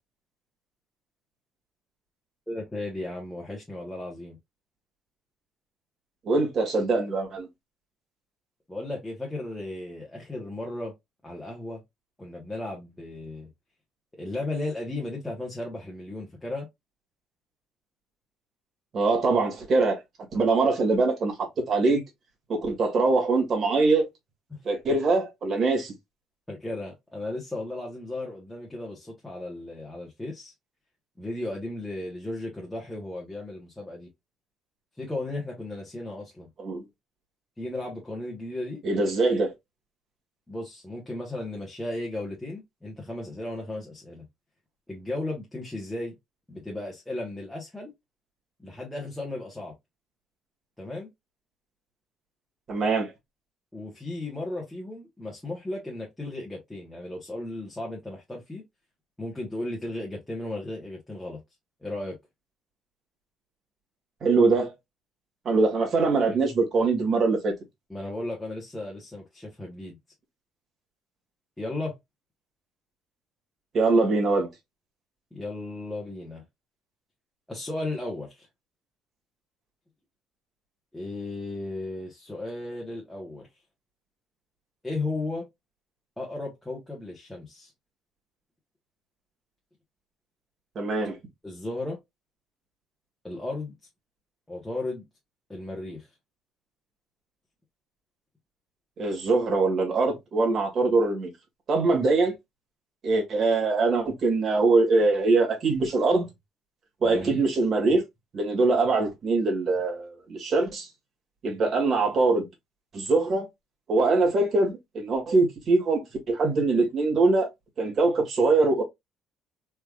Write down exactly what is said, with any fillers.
كده فادي يا عم، وحشني والله العظيم. وانت صدقني بأمانة. بقول لك ايه، فاكر إيه اخر مره على القهوه كنا بنلعب إيه اللعبه اللي هي القديمه دي بتاعت من سيربح المليون، فاكرها؟ اه طبعا فاكرها، حتى بالأمارة خلي بالك انا حطيت عليك وكنت هتروح وانت معيط. فاكرها ولا ناسي؟ فاكرها، انا لسه والله العظيم ظهر قدامي كده بالصدفه على ال- على الفيس فيديو قديم ل- لجورج قرداحي وهو بيعمل المسابقه دي. في قوانين احنا كنا ناسيينها اصلا. طب تيجي نلعب بالقوانين الجديده دي. ايه ده؟ ازاي ده؟ بص، ممكن مثلا نمشيها ايه جولتين، انت خمس اسئله وانا خمس اسئله. الجوله بتمشي ازاي؟ بتبقى اسئله من الاسهل لحد اخر سؤال ما يبقى صعب. تمام. تمام. وفي مرة فيهم مسموح لك انك تلغي اجابتين، يعني لو سؤال صعب انت محتار فيه ممكن تقول لي تلغي اجابتين منهم، الغي اجابتين غلط. ايه رأيك؟ حلو ده. حلو ده، احنا فعلا ما لعبناش بالقوانين دي المرة اللي فاتت. ما انا بقول لك انا لسه لسه مكتشفها جديد. يلا. يلا بينا ودي. يلا بينا. السؤال الاول. إيه السؤال الاول؟ ايه هو اقرب كوكب للشمس؟ تمام. الزهرة، الارض، عطارد، المريخ. الزهرة ولا الأرض ولا عطارد ولا المريخ؟ طب مبدئيا إيه، آه انا ممكن اقول آه هي اكيد مش الأرض، واكيد تمام. مش المريخ، لان دول ابعد اتنين لل- للشمس. يبقى لنا عطارد، الزهره. هو انا فاكر ان هو في فيهم في حد من الاثنين دول كان كوكب صغير و-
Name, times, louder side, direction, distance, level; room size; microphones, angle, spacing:
voice 1, 2.5-4.4 8.7-10.9 11.2-11.8 12.2-13.5 14.1-16.7 24.5-24.6 26.5-30.5 31.2-34.1 35.0-36.5 37.6-38.8 40.5-44.2 44.9-46.1 46.5-47.9 48.6-49.7 50.8-51.1 53.7-58.6 59.2-61.4 61.8-62.2 67.9-70.0 71.6-71.9 75.3-76.4 77.5-78.5 80.9-83.5 84.8-85.5 86.2-87.7 91.4-92.0 93.2-93.7 94.5-95.0 95.5-96.1 107.0-107.3, left 2 dB, 5° left, 1.2 m, -35 dB
voice 2, 6.2-7.5 18.9-20.0 20.3-21.3 21.7-22.0 22.5-24.1 24.6-25.9 36.6-36.8 38.8-39.5 52.7-53.1 64.2-64.7 65.4-67.5 73.7-74.5 90.7-91.2 99.0-101.3 101.7-102.3 103.0-106.3 107.0-108.0 108.3-110.9 111.4-112.5 112.9-113.5 113.9-117.5 117.8-118.8, right 3 dB, 40° right, 1.6 m, -23 dB
3.5 x 3.0 x 2.4 m
cardioid pair, 140°, 0 cm